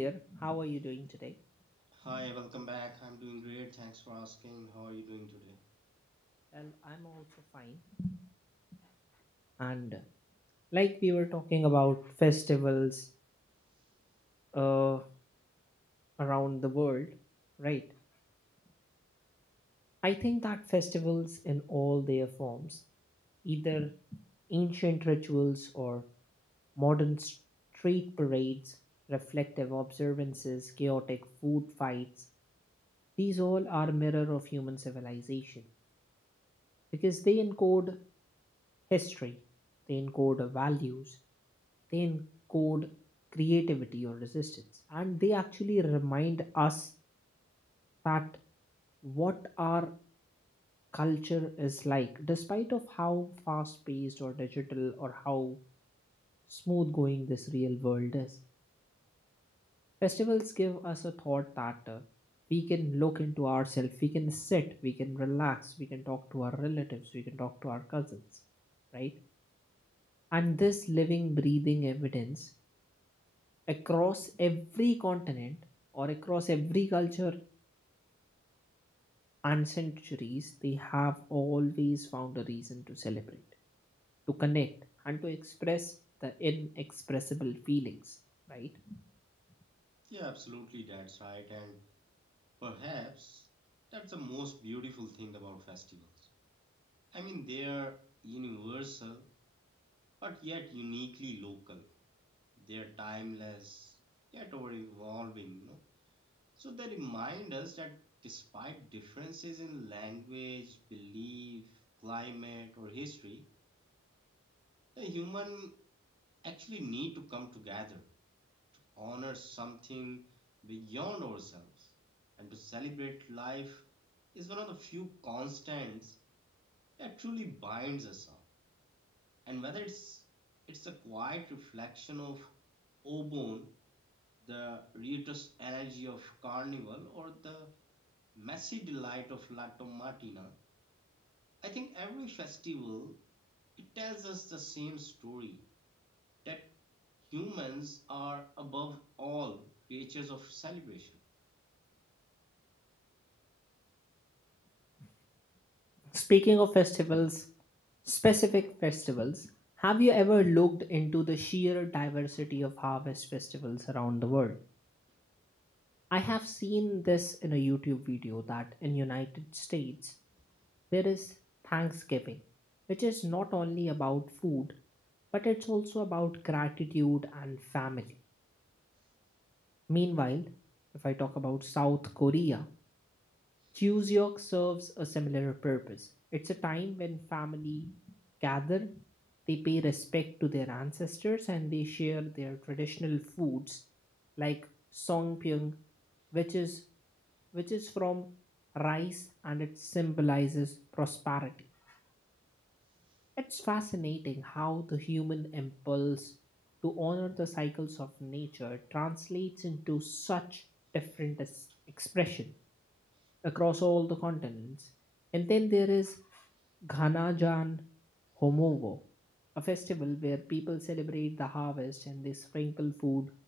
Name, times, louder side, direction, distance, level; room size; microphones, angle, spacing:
voice 1, 0.0-1.3 6.5-7.2 7.5-8.2 9.6-10.0 10.7-13.1 14.5-15.0 16.2-17.1 17.6-17.8 20.0-22.8 23.4-23.9 24.5-26.0 26.8-27.3 27.7-28.8 29.1-32.2 33.2-35.5 37.0-37.9 38.9-39.4 39.9-41.2 41.9-42.2 42.5-42.9 43.3-44.6 44.9-46.9 48.0-48.2 49.0-49.9 50.9-55.6 56.5-58.4 60.0-62.0 62.5-68.2 68.9-69.1 70.3-72.5 73.7-75.6 75.9-77.3 79.4-83.2 84.4-84.7 85.0-85.9 86.2-88.2 88.5-89.0 156.1-157.4 158.0-159.5 159.8-164.5 166.1-170.1 170.9-171.3 171.6-172.4 173.0-174.7 175.3-178.0 179.9-180.4 181.0-182.7 183.7-186.1 186.4-188.0 188.4-188.9 189.5-193.8 194.4-194.6 194.9-195.7 196.3-196.8 197.5-198.3 198.7-201.5 201.9-202.0 203.5-206.3 206.8-210.6 210.9-211.7 212.0-212.5 213.4-214.9 215.3-216.5 216.8-217.8 218.4-219.0 219.6-223.3, left 1 dB, 10° left, 0.8 m, -32 dB
voice 2, 1.9-5.6 90.1-91.8 92.6-93.5 93.9-96.3 97.1-99.3 100.2-101.9 102.6-104.0 104.3-105.8 106.6-113.5 115.0-115.8 116.4-118.1 119.0-120.3 120.6-121.9 122.4-123.8 124.3-126.2 127.0-128.4 129.5-130.2 130.7-132.5 133.0-133.7 134.5-137.7 138.4-140.5 141.6-143.2 143.8-145.6 146.4-146.7 147.3-151.2 183.6-183.7, right 1 dB, 25° right, 2.7 m, -44 dB
12.5 x 7.4 x 8.5 m
head